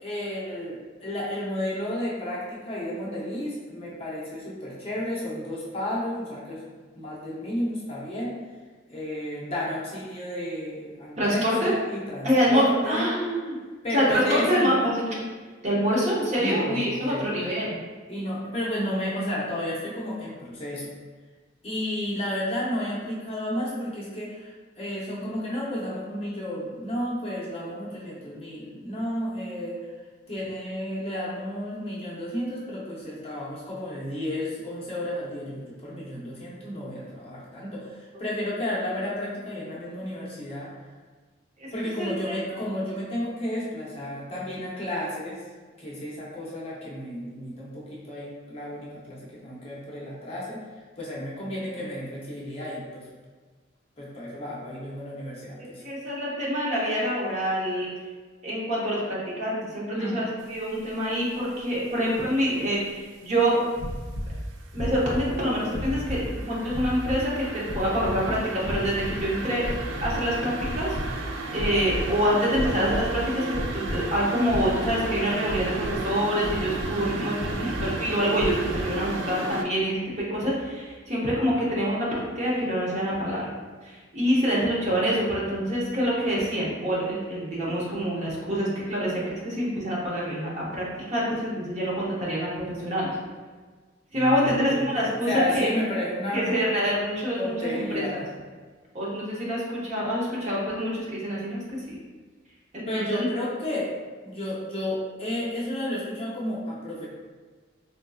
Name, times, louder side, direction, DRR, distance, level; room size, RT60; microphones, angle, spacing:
voice 1, 0.0-6.6 6.9-8.4 8.9-13.1 13.8-14.8 16.4-17.3 18.1-20.9 21.6-29.8 30.3-40.7 41.7-45.4 45.8-50.6 51.0-53.0 54.0-55.8 59.9-60.3 77.0-77.7 94.1-94.8 95.3-96.6 97.4-98.3 102.9-103.9 104.2-107.1, left 1 dB, 30° left, -6 dB, 0.6 m, -32 dB
voice 2, 11.2-11.7 12.2-13.6 13.9-15.3 15.6-17.8 38.5-38.6 41.6-41.7 42.0-42.6 55.8-57.9 58.4-63.6 64.7-69.7 70.0-71.0 71.5-83.5 83.8-93.1 94.1-95.7 96.3-98.2 98.9-102.0 102.7-103.3, equal, 35° right, -6 dB, 0.7 m, -26 dB
sound 1, 60.6-61.0 61.3-62.9 63.3-79.6, right 3 dB, 70° right, 0.3 m, -35 dB
sound 2, 63.8-64.4 64.7-65.3 65.7-66.3 66.7-67.3 67.6-68.2 68.6-69.3 69.6-70.2 70.5-71.2 71.5-72.1 72.5-73.1 73.5-74.1 74.4-75.0 75.4-76.0 76.4-77.0 77.4-77.9 78.3-78.9, equal, 65° left, 0.7 m, -33 dB
3.6 x 2.6 x 2.3 m, 1.4 s
head